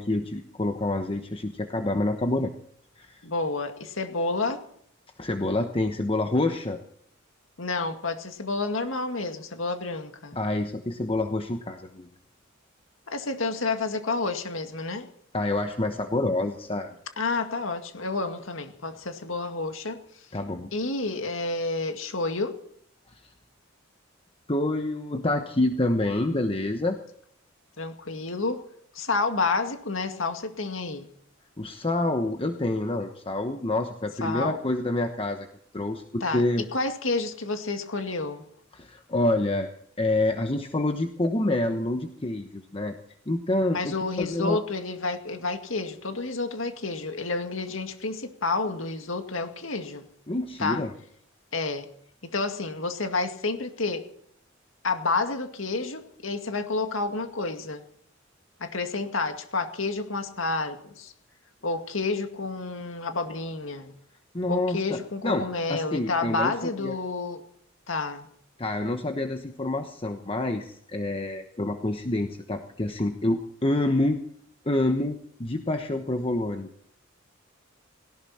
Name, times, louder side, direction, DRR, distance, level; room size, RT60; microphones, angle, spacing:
voice 1, 0.0-2.5 3.0-3.2 5.2-6.8 10.3-12.1 15.3-16.9 20.3-20.7 23.1-23.2 24.5-27.0 31.6-35.5 35.7-36.7 38.7-39.7 40.0-43.0 43.3-44.6 50.3-50.9 64.3-66.9 68.6-74.2 74.6-76.7, left 2 dB, 30° left, 6 dB, 1.1 m, -27 dB
voice 2, 3.2-4.6 7.6-10.4 13.1-15.1 17.2-20.0 20.7-22.5 27.8-28.6 28.9-31.1 34.2-34.6 36.2-36.4 36.7-38.4 43.7-50.0 50.6-50.8 51.5-51.9 52.2-54.0 54.8-57.8 58.6-61.1 61.6-63.9 64.5-67.4 67.9-68.3, left 3 dB, 75° left, 7 dB, 2.1 m, -29 dB
18.0 x 18.0 x 4.3 m, 0.66 s
head